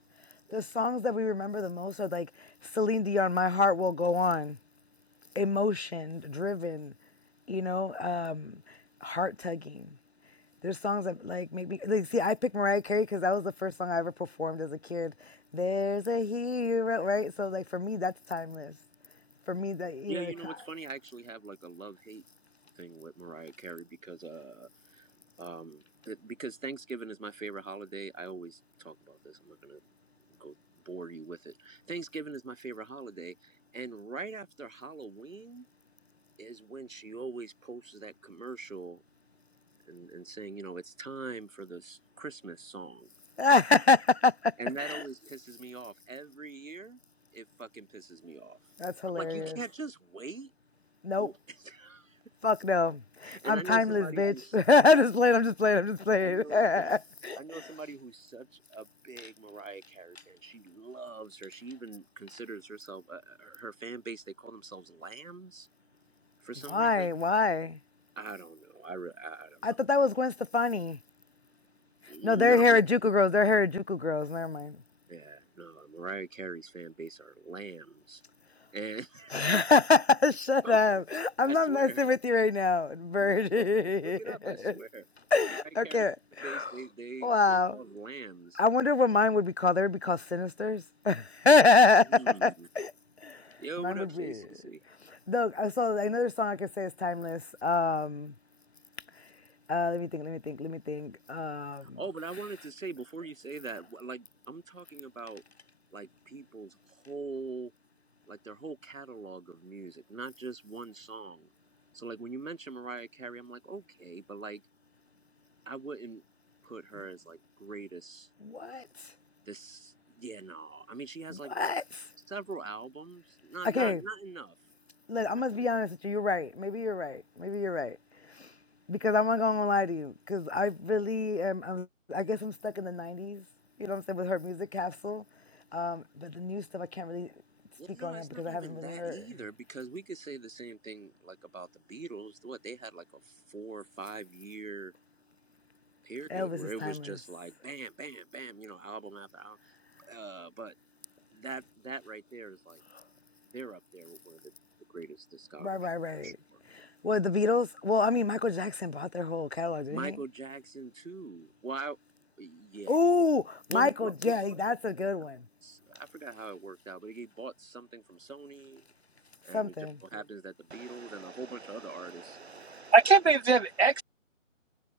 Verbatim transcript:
The songs that we remember the most are like Celine Dion, My Heart Will Go On, emotion driven, you know, um, heart tugging. There's songs that like make me, like, see, I picked Mariah Carey because that was the first song I ever performed as a kid. There's a hero, right? So like for me, that's timeless. For me, that you yeah, know, you know what's funny? I actually have like a love-hate thing with Mariah Carey because uh, um, because Thanksgiving is my favorite holiday. I always talk about this. I'm not gonna go bore you with it. Thanksgiving is my favorite holiday, and right after Halloween is when she always posts that commercial. And, and saying, you know, it's time for this Christmas song. And that always pisses me off. Every year, it fucking pisses me off. That's hilarious. Like, you can't just wait? Nope. Fuck no. And I'm timeless, bitch. I'm just playing, I'm just playing, I'm just playing. I know, I know somebody who's such a big Mariah Carey fan. She loves her. She even considers herself, uh, her fan base, they call themselves lambs. For some Why? reason. Why? I don't know. I, re- I, don't know. I thought that was Gwen Stefani. No, they're no. Harajuku girls. They're Harajuku girls. Never mind. Yeah, no. Mariah Carey's fan base are lambs. And shut up. I'm I not swear. messing with you right now, Bird. Look it up, I swear. Okay. Base, they, they, wow. Lambs. I wonder what mine would be called. They would be called Sinisters. mm. Yo, what up, C C C? No, so another song I can say is timeless. Um, uh, let me think, let me think, let me think. Um, oh, but I wanted to say, before you say that, like, I'm talking about, like, people's whole, like, their whole catalog of music, not just one song. So, like, when you mention Mariah Carey, I'm like, okay, but, like, I wouldn't put her as, like, greatest. What? This, yeah, no. I mean, she has, like, what? several albums. Not, okay. not, not enough. Look, I must be honest with you. You're right. Maybe you're right. Maybe you're right. Because I'm not going to lie to you. Because I really am, I'm, I guess I'm stuck in the nineties. You know what I'm saying? With her music capsule. Um, but the new stuff, I can't really speak well, no, on it because I haven't really heard it. Either. Because we could say the same thing like about the Beatles. What, they had like a four or five year period Elvis where it was just like bam, bam, bam, you know, album after album. Uh, but that that right there is like, they're up there with one of the greatest discography. Right, right, right. What, the Beatles? Well, I mean, Michael Jackson bought their whole catalog, didn't Michael he? Jackson, too. Well, I, yeah. Ooh, Michael Jackson. That's a good one. I forgot how it worked out, but he bought something from Sony. Something. And it just happens that the Beatles and a whole bunch of other artists. I can't believe they have X.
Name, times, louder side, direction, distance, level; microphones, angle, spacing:
voice 1, 0.5-4.6 5.3-6.9 7.5-10.0 10.6-18.8 19.5-20.5 43.4-45.0 48.8-49.6 51.0-51.3 52.4-57.7 59.2-59.3 66.7-67.8 69.6-71.0 72.0-74.8 79.3-84.8 85.3-86.8 87.2-87.8 88.5-92.9 93.2-94.5 95.0-98.3 99.1-99.3 99.7-102.0 118.4-119.1 121.3-122.1 123.6-124.0 125.1-128.5 128.9-133.4 133.8-135.2 135.7-137.3 137.9-139.3 146.3-147.2 152.9-153.0 155.6-156.4 156.7-160.2 162.9-165.5 169.5-170.0, left 4 dB, 50° left, 1.5 m, -28 dB
voice 2, 20.1-22.2 22.8-25.1 25.4-29.8 30.4-35.7 36.4-39.0 39.9-43.1 44.6-47.0 47.3-48.6 49.2-50.5 51.2-51.3 51.7-52.2 53.2-54.8 56.2-56.9 57.4-65.7 66.4-67.1 68.2-69.7 72.1-72.6 73.0-73.1 75.1-78.2 78.7-79.3 80.6-80.8 81.4-82.0 83.2-83.6 84.0-85.0 85.8-86.0 86.4-88.6 92.1-92.7 93.6-94.8 101.8-105.4 105.9-107.7 108.3-111.5 111.9-114.6 115.7-116.2 116.6-118.3 119.5-121.6 122.3-124.5 125.3-125.4 137.8-144.9 146.0-149.7 150.0-150.7 151.3-152.8 153.5-154.5 154.9-155.7 156.2-156.6 159.9-162.0 162.4-163.0 163.7-164.3 165.0-165.1 165.6-168.9 169.4-169.7 170.0-172.4 172.7-172.8 173.2-173.3, right 3 dB, 80° right, 1.9 m, -43 dB
voice 3, 172.7-174.0, right 4 dB, 55° right, 0.9 m, -22 dB
figure-of-eight pair, 170°, 39 cm